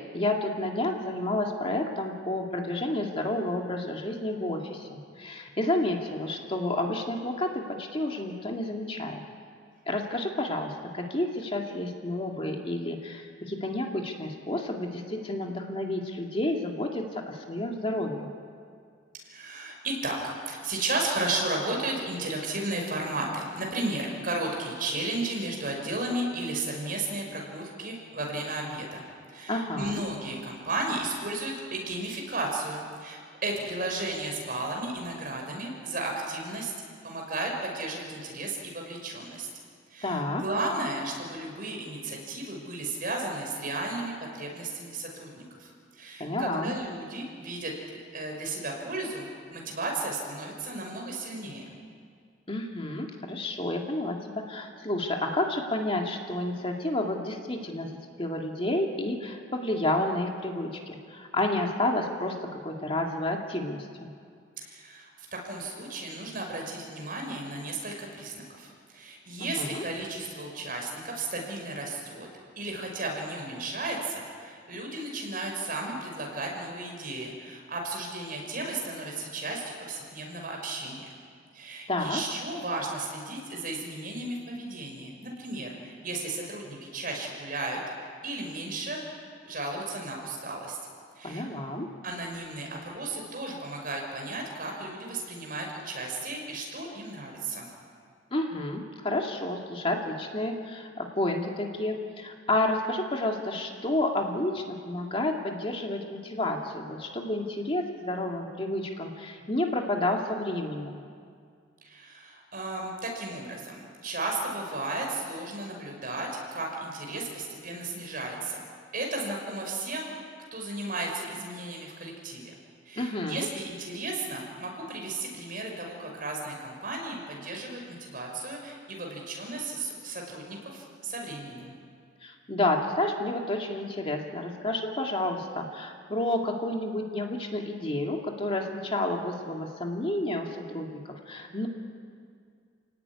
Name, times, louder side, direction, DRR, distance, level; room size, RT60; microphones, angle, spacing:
voice 1, 0.1-9.2 9.9-18.3 29.5-30.0 40.0-40.4 46.2-46.7 52.5-62.4 62.6-64.1 69.4-69.8 81.9-82.2 91.2-91.9 98.3-111.0 123.0-123.5 132.2-141.7, left 1 dB, 30° left, 2 dB, 2.2 m, -30 dB
voice 2, 19.1-36.7 37.0-39.5 39.9-51.7 64.6-72.3 72.6-81.1 81.5-87.8 88.2-89.0 89.4-90.8 91.2-91.5 92.0-97.7 111.8-118.7 118.9-120.1 120.5-122.5 122.9-131.7, right 2 dB, 50° right, 0 dB, 5.8 m, -34 dB
29.0 x 17.5 x 9.8 m, 2.2 s
head